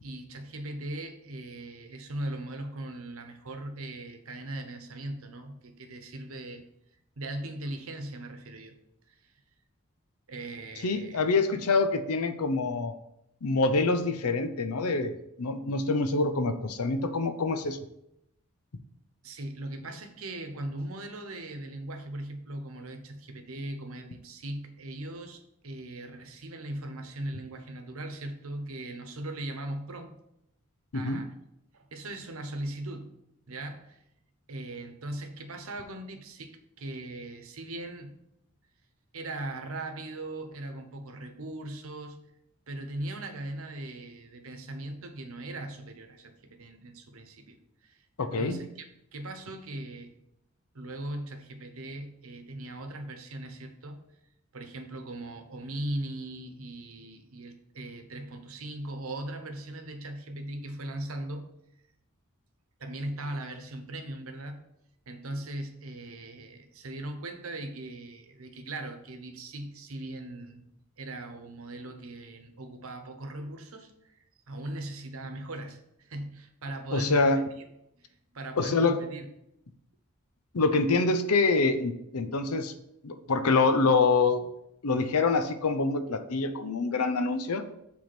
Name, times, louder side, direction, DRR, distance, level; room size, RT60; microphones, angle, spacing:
voice 1, 0.0-6.7 7.2-8.8 9.1-9.3 10.3-11.2 11.5-11.6 19.2-30.1 30.9-31.3 31.7-33.1 33.5-34.0 34.5-38.2 39.1-42.2 42.7-50.1 50.7-54.0 54.5-61.5 62.8-64.6 65.1-70.7 71.0-77.4 78.0-79.3, right 1 dB, 70° right, 6 dB, 1.0 m, -39 dB
voice 2, 10.8-12.9 13.4-17.8 30.9-31.2 48.2-48.6 76.9-77.4 78.6-79.0 80.5-82.7 83.0-84.4 84.8-87.6, left 3 dB, 90° left, 10 dB, 0.7 m, -26 dB
7.7 x 3.6 x 6.0 m, 0.81 s
head